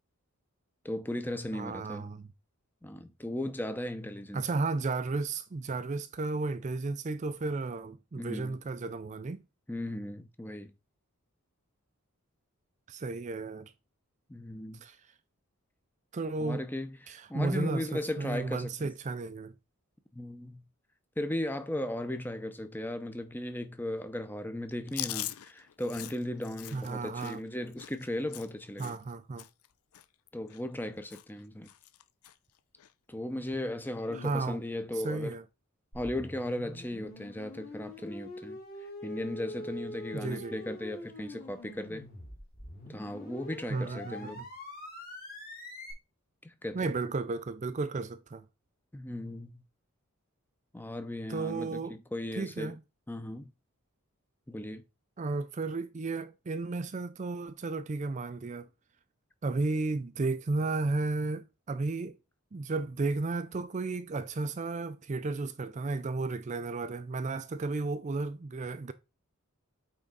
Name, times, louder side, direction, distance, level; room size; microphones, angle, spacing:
voice 1, 0.8-2.1 2.8-4.5 8.2-8.6 9.7-10.7 14.3-14.8 16.4-18.9 20.1-20.6 21.2-29.0 30.3-31.7 33.1-35.4 35.9-42.1 42.9-44.4 46.4-46.9 48.9-49.6 50.7-52.8 53.1-53.5 54.5-54.8, left 1 dB, 10° left, 0.6 m, -37 dB
voice 2, 1.5-2.3 4.3-9.4 12.9-13.7 14.8-15.0 16.1-16.6 17.1-17.9 18.2-19.5 26.7-27.4 28.8-29.5 34.1-34.6 35.0-35.4 40.2-40.6 43.7-44.5 46.7-48.4 51.3-52.0 52.4-52.8 55.2-58.7 59.4-62.2 62.5-68.9, right 3 dB, 35° right, 0.4 m, -33 dB
Chewing mastication, 24.9-29.1 29.4-29.7 29.9-30.8 31.1-31.4 31.7-32.3 32.8-32.9 34.0-34.4, left 14 dB, 85° left, 0.5 m, -42 dB
sound 1, 35.9-45.9, left 1 dB, 45° left, 3.0 m, -44 dB
8.6 x 3.5 x 4.0 m
head